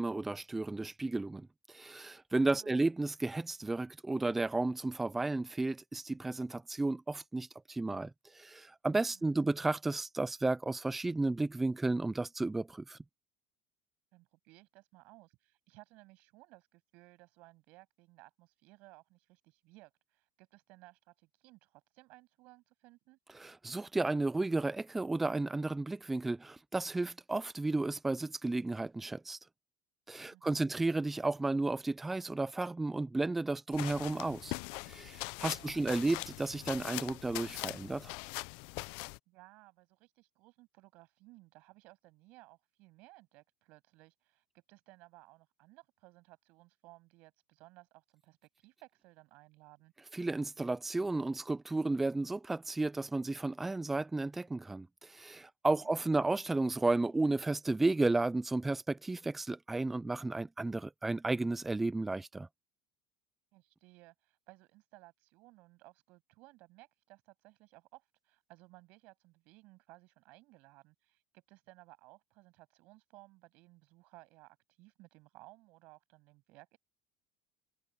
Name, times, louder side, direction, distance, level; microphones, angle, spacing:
voice 1, 0.0-13.0 23.3-29.4 30.1-34.5 34.9-38.1 50.1-62.5, right 2 dB, 5° right, 0.4 m, -33 dB
voice 2, 2.5-2.8 9.1-9.5 14.1-23.2 30.3-30.7 35.5-35.9 39.3-49.9 55.8-56.0 63.5-76.8, right 22 dB, 55° right, 7.8 m, -59 dB
sound 1, 33.7-39.2, left 24 dB, 65° left, 0.6 m, -41 dB
supercardioid pair, 150°, 3 cm